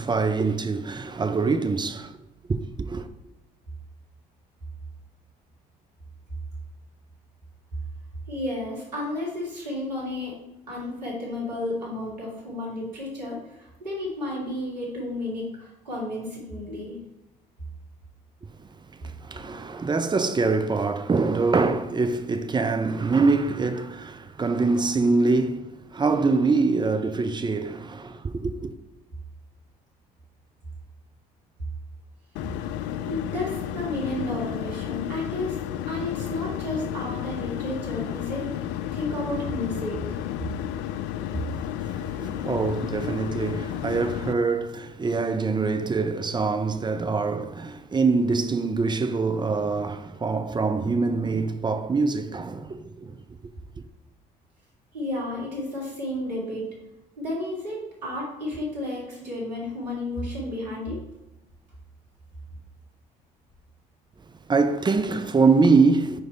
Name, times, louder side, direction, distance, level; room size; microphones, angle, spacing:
voice 1, 0.0-2.2 2.5-3.1 18.6-28.7 41.3-53.2 64.5-66.2, right 4 dB, 20° right, 0.6 m, -24 dB
voice 2, 8.3-10.4 10.7-17.0 32.6-32.8 33.1-35.6 35.9-38.5 38.9-40.2 54.9-56.7 57.2-61.0, left 1 dB, 80° right, 2.0 m, -32 dB
sound 1, 32.4-44.3, left 11 dB, 65° left, 0.4 m, -32 dB
4.7 x 4.5 x 4.4 m
hypercardioid pair, 50°, 21 cm